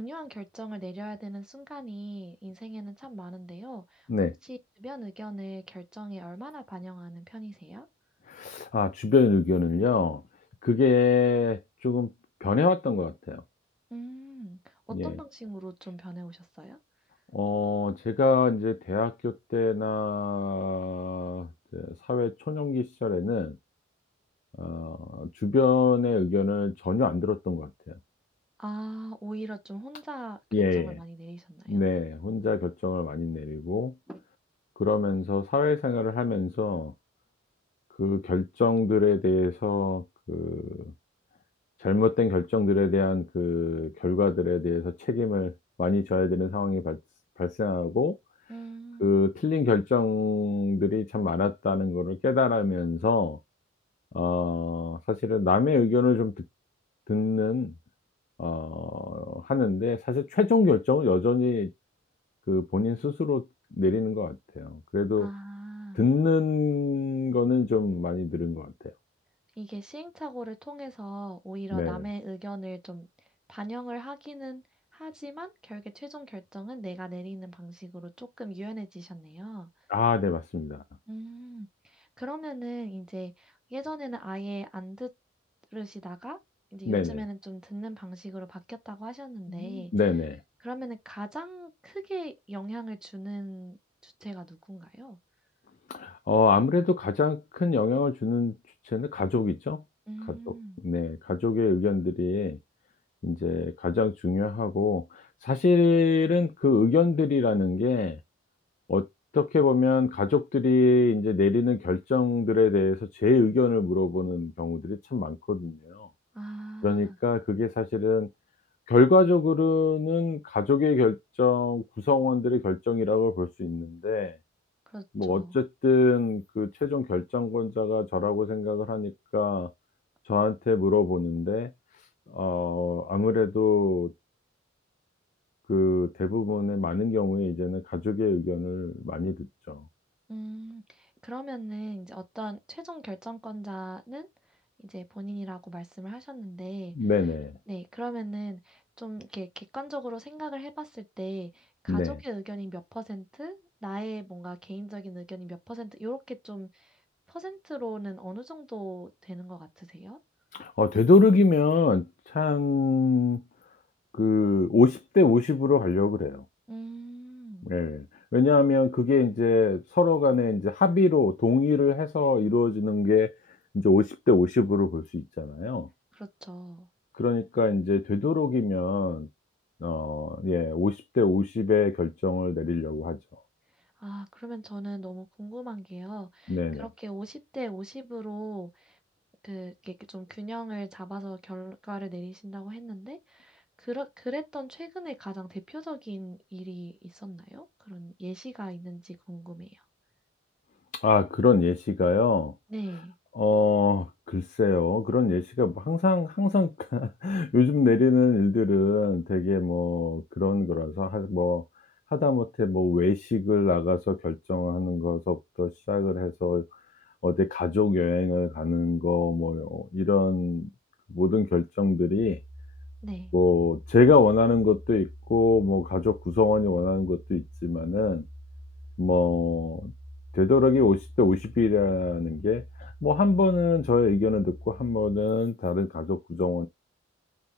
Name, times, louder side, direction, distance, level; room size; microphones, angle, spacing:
voice 1, 0.0-4.1 4.4-7.9 13.9-16.8 28.6-31.8 34.1-34.2 48.5-49.1 65.2-66.0 69.6-73.1 73.5-74.6 74.9-79.7 81.1-85.1 85.7-86.4 86.7-89.9 90.6-93.8 94.0-95.2 100.1-100.8 116.3-117.2 124.9-125.6 140.3-144.3 144.8-146.9 147.7-157.0 157.3-160.2 166.7-167.7 176.1-176.9 184.0-189.0 189.4-199.8 202.7-203.1 223.0-223.3, right 1 dB, 5° right, 0.6 m, -39 dB
voice 2, 8.3-10.2 10.6-12.1 12.4-13.4 14.9-15.2 17.3-23.6 24.6-27.7 30.5-31.0 31.7-33.9 34.8-36.9 38.0-40.9 41.8-45.5 45.8-47.0 47.4-48.2 49.0-53.4 54.1-56.3 57.1-57.7 58.4-61.7 62.5-63.4 63.8-65.3 66.0-68.7 71.7-72.0 79.9-80.8 86.9-87.2 89.5-90.4 95.9-98.5 98.8-99.8 100.3-100.4 100.8-102.6 103.2-108.2 108.9-109.1 109.3-116.1 116.8-118.3 118.9-124.4 125.1-129.7 130.3-131.7 132.3-134.1 135.7-139.4 139.7-139.8 147.0-147.5 151.9-152.1 160.5-163.4 164.1-166.4 167.6-168.1 168.3-173.3 173.7-175.9 177.2-179.3 179.8-183.2 186.5-186.9 200.9-202.5 203.4-211.6 212.1-216.8 217.2-220.7 221.1-222.4 223.3-228.3 229.0-229.9 230.3-236.7, left 4 dB, 40° left, 0.3 m, -24 dB
sound 1, 222.2-235.2, equal, 35° right, 0.8 m, -45 dB
6.0 x 2.3 x 3.5 m
head